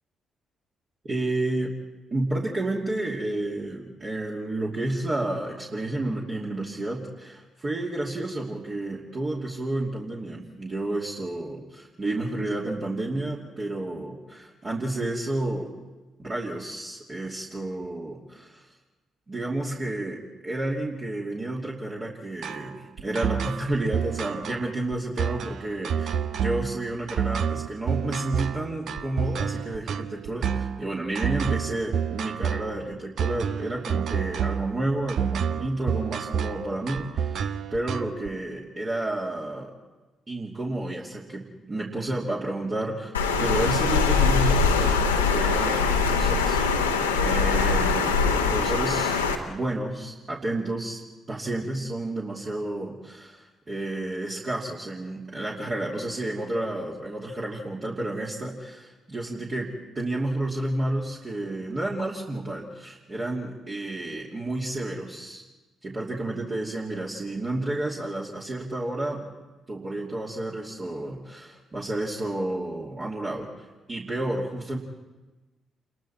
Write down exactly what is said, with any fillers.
Eh, prácticamente eh, en lo que es la experiencia en, mi en mi universidad fue graciosa porque todo empezó en pandemia. Yo esto le di más prioridad en pandemia, pero antes de eso, rayos, esto, digamos que era alguien que venía de otra carrera que era la contabilidad, o sea, ya metiendo ese tema porque yo estudié una carrera antes que no me sentí tan cómodo, así que dejé arquitectura. Y bueno, ni bien empecé mi carrera de arquitectura, era como que algo nuevo, algo más bonito, algo más nuevo para mí, pero lo que era incómodo y hasta que me puse a, a preguntar, ¿pero eso es lo que tiene la carrera? Eran los profesores. Eh, los profesores buenos, atentos, pacientes son demasiado eh, escasos en, en la carrera. No sé si en otras, en otras carreras como tal, pero en esta yo sentí que teníamos profesores malos que no eran malos como tal, eran eh, muy severos, que prácticamente te decían, mira, si no entregas a, las, a cierta hora, tu proyecto va a ser esto, va a ser esto anulado. Y peor, justo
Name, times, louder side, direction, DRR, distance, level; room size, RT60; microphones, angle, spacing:
voice 1, 1.0-1.7 2.1-15.7 16.2-18.7 19.3-39.7 40.3-49.2 49.5-51.0 51.3-59.7 59.9-65.4 65.8-69.2 69.7-74.8, right 2 dB, 35° right, -4 dB, 2.8 m, -31 dB
sound 1, 22.4-38.3, right 7 dB, 60° right, 0.7 m, -29 dB
Water, 43.1-49.3, left 5 dB, 90° left, 1.1 m, -22 dB
28.0 x 22.0 x 4.4 m, 1.2 s
figure-of-eight pair, 40°, 0 cm